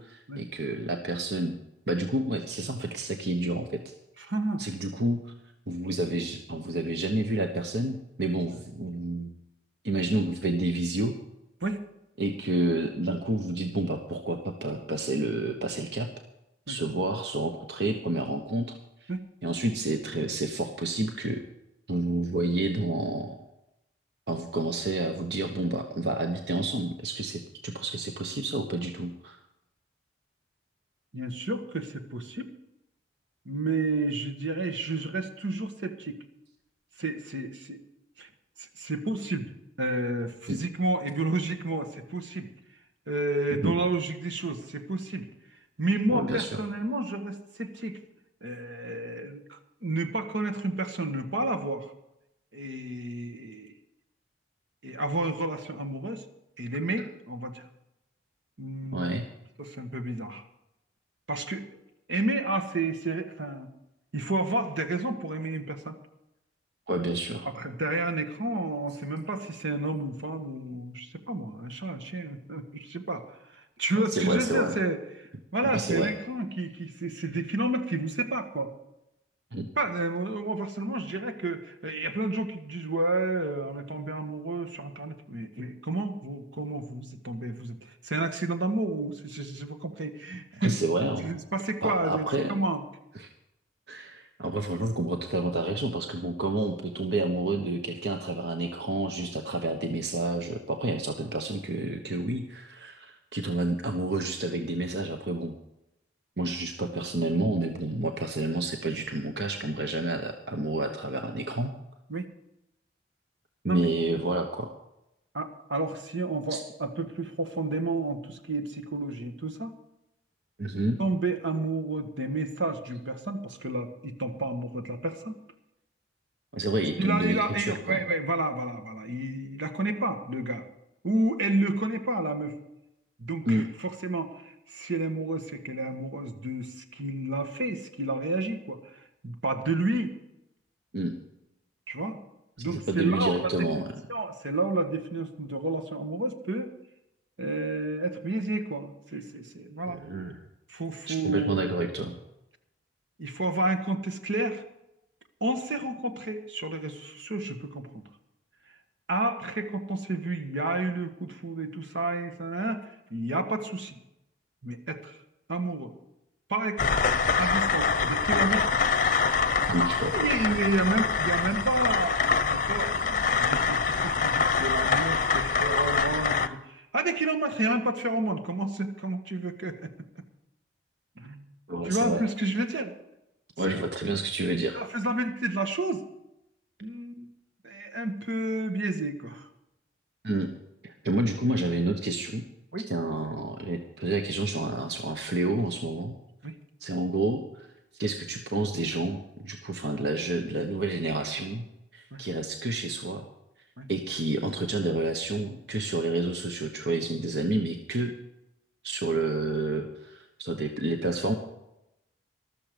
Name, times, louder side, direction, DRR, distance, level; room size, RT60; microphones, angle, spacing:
voice 1, 0.0-1.6 1.9-3.9 4.6-5.3 5.7-9.3 9.8-11.2 12.2-16.1 16.7-18.8 19.0-19.1 19.4-21.4 21.9-23.4 24.3-29.4 40.5-40.6 43.6-43.7 46.1-46.6 58.9-59.2 66.9-67.5 74.1-74.8 75.6-76.1 79.5-79.7 90.6-91.3 91.8-92.5 93.1-93.3 93.9-105.6 106.4-111.7 113.6-114.7 116.5-116.6 120.6-121.0 126.5-128.0 133.5-133.7 140.9-141.1 142.6-143.9 149.9-150.4 151.1-152.1 169.7-170.1 181.7-182.2 183.6-184.8 190.2-190.5 190.8-192.4 192.9-196.1 196.8-197.7 198.0-201.6 201.9-203.3 203.9-208.1 208.8-211.3, right 2 dB, 65° right, 5 dB, 1.2 m, -29 dB
voice 2, 4.3-4.6 11.6-11.8 16.7-16.8 19.1-19.2 31.1-32.5 33.4-36.2 37.0-37.8 38.2-38.3 38.6-39.5 39.8-42.5 43.1-45.3 45.8-48.0 48.4-51.9 52.5-53.7 54.8-56.2 56.6-57.7 58.6-59.1 59.6-60.4 61.3-61.6 62.1-63.7 64.1-65.9 67.4-73.4 73.8-78.7 79.8-87.8 88.0-90.7 91.2-92.8 112.1-112.2 113.6-113.9 115.3-119.7 121.0-125.3 127.0-130.6 131.0-132.5 133.2-133.6 134.0-138.8 139.2-140.1 141.9-142.2 142.6-143.7 144.1-146.7 147.4-150.0 150.7-151.8 153.2-154.6 155.4-158.0 159.1-164.0 164.6-165.2 165.5-165.9 166.5-167.0 167.4-168.8 170.1-172.2 172.5-179.9 181.2-181.5 181.8-182.9 184.7-186.0 186.8-187.3 187.6-189.5 192.7-192.9 196.4-196.5 202.1-202.2 203.8-203.9, right 2 dB, 85° right, 7 dB, 1.6 m, -30 dB
sound 1, 166.8-176.5, left 5 dB, 45° left, 0.7 m, -25 dB
14.0 x 13.0 x 5.2 m, 0.85 s
head